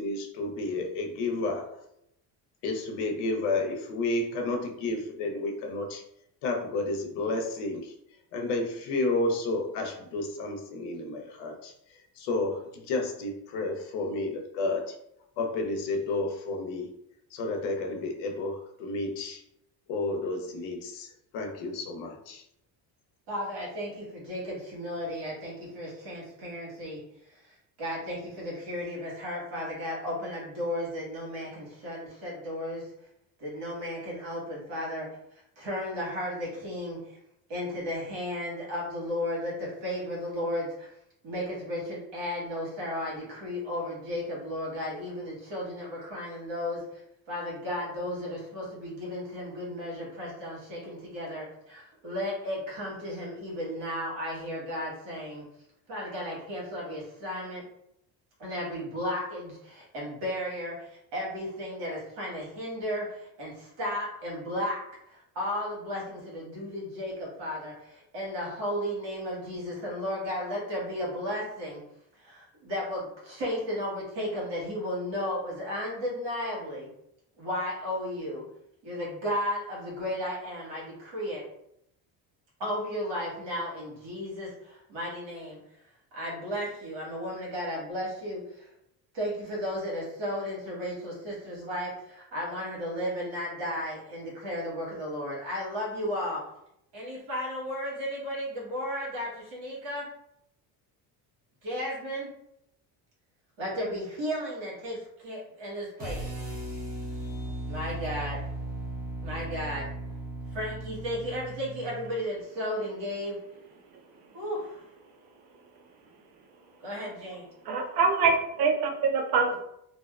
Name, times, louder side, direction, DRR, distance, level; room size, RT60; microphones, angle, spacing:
voice 1, 0.0-1.7 2.6-6.0 6.4-7.9 8.3-11.7 12.2-15.0 15.4-16.9 17.3-19.4 19.9-22.4, left 2 dB, 85° left, 3 dB, 0.6 m, -31 dB
voice 2, 23.3-27.0 27.3-32.8 33.4-35.1 35.6-37.2 37.5-40.9 41.2-47.0 47.3-55.4 55.9-57.6 58.4-60.7 61.1-64.8 65.1-71.8 72.2-76.9 77.4-78.4 78.8-81.4 82.6-85.6 86.1-88.7 89.1-96.4 96.9-100.1 101.6-102.3 103.6-106.3 107.7-108.4 109.2-109.9 110.5-113.4 114.3-114.8 116.8-117.4, left 1 dB, 80° right, -4 dB, 1.3 m, -34 dB
sound 1, 106.0-112.1, right 2 dB, 20° right, 0.8 m, -37 dB
voice 3, 117.7-119.5, right 4 dB, 65° right, 3 dB, 0.6 m, -24 dB
2.6 x 2.1 x 2.2 m, 0.77 s
cardioid pair, 110°, 41 cm